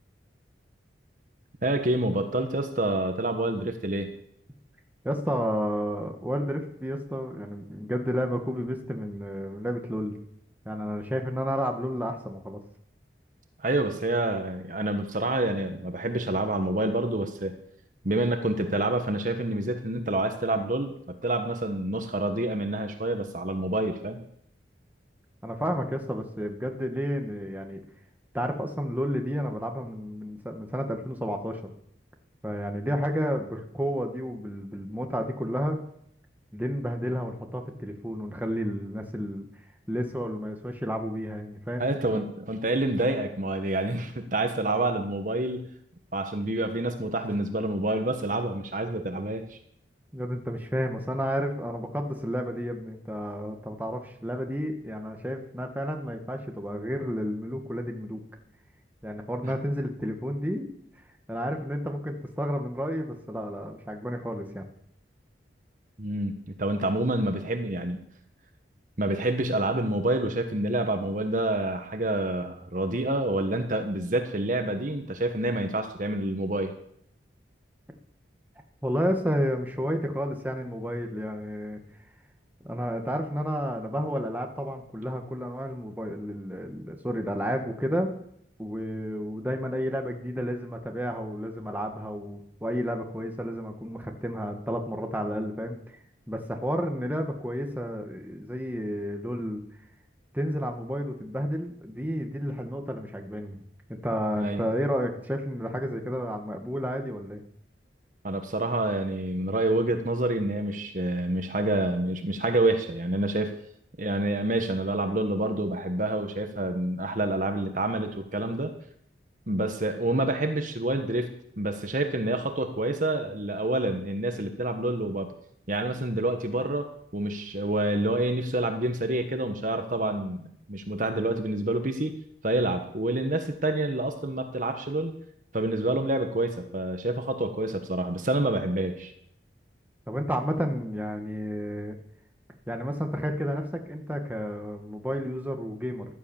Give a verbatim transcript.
يا كيمو بطلت يا اسطى تلعب وايلد دريفت ليه؟ يا اسطى، وورد ريفت دي يا اسطى يعني بجد لعبه كوبي بيست من من لعبه لول. يعني انا شايف ان انا العب لول احسن وخلاص. ايوه بس هي انا بصراحه يعني ما بحبش العبها على الموبايل برضو. بس بما انك كنت بتلعبها فانا شايف ان ميزتها ان انت لو عايز تلعب لول فبتلعب مثلا نسخه رديئه منها شويه بس على الموبايل، فاهم؟ انا فاهمك يا اسطى، بس بجد ليه يعني؟ انت عارف اصلا لول دي انا بلعبها من من س- من سنه ألفين وسبعتاشر. فيعني ليه حاجه بالقوه دي وبالمتعه دي كلها؟ ليه نبهدلها ونحطها في التليفون ونخلي الناس ال- اللي يسوا واللي ما يسواش يلعبوا بيها، يعني فاهم؟ انت وانت ايه اللي مضايقك؟ ما هو يعني انت عايز تلعبها على الموبايل فعشان بيبقى في ناس متاح بالنسبه لهم الموبايل بس العبها، مش عايز ما تلعبهاش. بجد انت مش فاهم، اصل انا عارف انا بقدس اللعبه دي يا ابني. انت انت ما تعرفش اللعبه دي، يعني انا شايف انها فعلا ما ينفعش تبقى غير للملوك ولاد الملوك. يعني حوار انها تنزل التليفون دي، انا عارف ان انت ممكن تستغرب من رايي، بس لا لا مش عاجباني خالص يعني. امم انت وانت عموما ما بتحب يعني ما بتحبش العاب الموبايل وشايف ان لعب على الموبايل ده حاجه رديئه، ولا انت بالذات في اللعبه دي انت شايف ان هي ما ينفعش تتعمل للموبايل؟ والله لسه هي مش هوايتي خالص يعني الموبايل يعني. انا انت عارف ان انا انا بهوى الالعاب طبعا كلها، كل انواع الموبايل ال- ال- سوري الالعاب وكده. و- ودايما اي لعبه جديده لازم اتابعها ولازم العبها، و... واي لعبه كويسه لازم اكون مختمها ثلاث مرات على الاقل، فاهم؟ بس حوار ان لعبه كويسه زي لول تنزل على الموبايل وتتبهدل، دي دي النقطه اللي مش عجباني. انت انت ايه ايوه. رايك؟ شايف ان حاجه زي كده مقبوله عادي ولا ايه؟ انا بصراحه يعني من رايي وجهه نظري ان هي مش مش حاجه مش مش حاجه وحشه. يعني انا شايف يعني ماشي، انا بلعب لول برضه وبحبها وشايفها من احلى الالعاب اللي اتعملت والكلام ده. بس وما بحبش الوايلد دريفت، بس شايف ان هي خطوه كويسه لاولا الناس اللي بتلعب لول وبابجي. يعني مثلا دلوقتي بره ومش واللي هو ايه نفسه يلعب جيم سريع كده ومش هيعرف طبعا، مش متاح دلوقتي بالنسبه له بي سي فيلعب، وللناس التانيه اللي اصلا ما بتلعبش لول فبالنسبه لهم لعبه كويسه، فشايفها خطوه كويسه بصراحه بس انا ما بحبهاش. طب انت عامه يعني، يعني مثلا تخيل كده نفسك انت كموبايل يوزر وجيمر،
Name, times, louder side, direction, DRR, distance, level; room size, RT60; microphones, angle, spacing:
voice 1, 1.6-4.1 13.6-17.6 18.0-24.2 41.8-45.6 46.1-49.6 59.4-59.5 66.0-68.0 69.0-76.7 104.4-104.6 108.2-113.5 114.0-118.7 119.5-121.3 121.6-125.3 125.7-132.1 132.4-135.1 135.5-139.1, right 1 dB, 45° right, 6 dB, 1.4 m, -28 dB
voice 2, 5.0-10.1 10.7-12.6 25.4-27.8 28.3-31.6 32.4-35.8 36.5-39.5 39.9-42.2 50.1-58.2 59.0-60.7 61.3-64.6 78.8-81.8 82.6-88.1 88.6-96.0 96.3-99.6 100.3-103.6 103.9-107.4 140.1-142.0 142.7-146.1, equal, 10° right, 3 dB, 1.8 m, -31 dB
15.5 x 12.0 x 7.4 m, 0.71 s
head